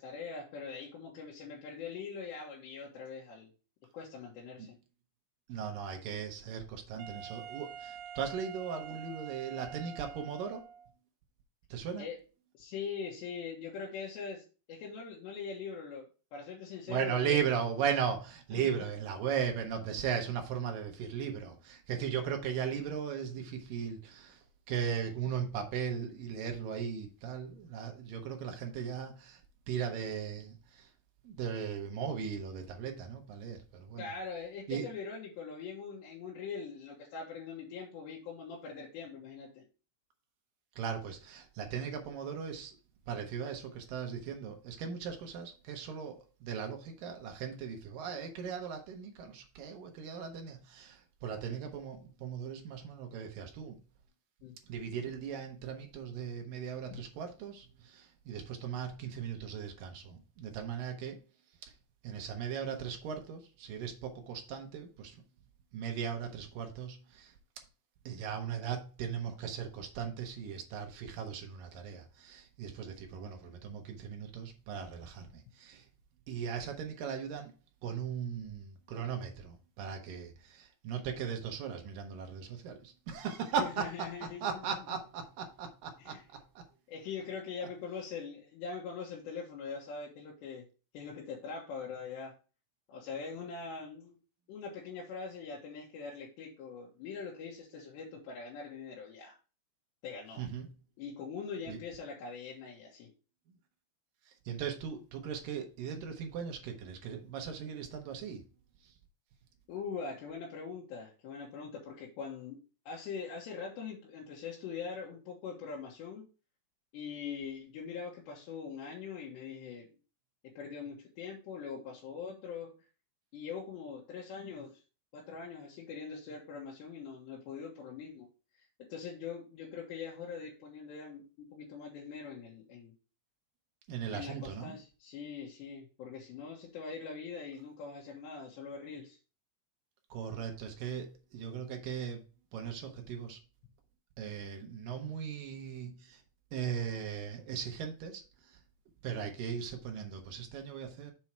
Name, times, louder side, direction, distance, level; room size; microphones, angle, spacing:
voice 1, 0.0-3.5 3.9-4.8 12.0-12.2 12.6-17.5 18.5-18.6 34.0-39.7 54.4-54.5 83.6-85.0 86.0-86.3 86.9-90.7 90.9-92.4 92.9-94.2 94.5-99.4 100.0-100.5 101.0-103.1 109.7-112.6 112.9-116.2 116.9-119.9 120.6-122.7 123.3-124.8 125.1-128.3 128.5-132.9 134.1-139.2, left 5 dB, 90° left, 3.5 m, -42 dB
voice 2, 5.5-10.6 11.7-12.1 16.9-24.4 24.7-29.4 29.7-30.9 31.2-34.1 34.7-34.9 40.8-42.8 43.1-53.8 54.7-61.2 61.6-61.7 62.0-65.2 65.7-67.3 68.1-75.8 76.3-77.5 77.8-83.9 84.2-86.2 86.6-86.7 87.6-87.7 100.4-100.7 101.7-101.8 104.5-108.4 133.9-134.7 140.1-142.2 142.5-143.4 144.2-146.2 146.5-148.2 149.0-151.1, right 7 dB, 70° right, 2.3 m, -38 dB
Wind instrument woodwind instrument, 7.0-10.9, right 8 dB, 85° right, 2.9 m, -46 dB
7.2 x 4.5 x 4.3 m
omnidirectional pair, 4.8 m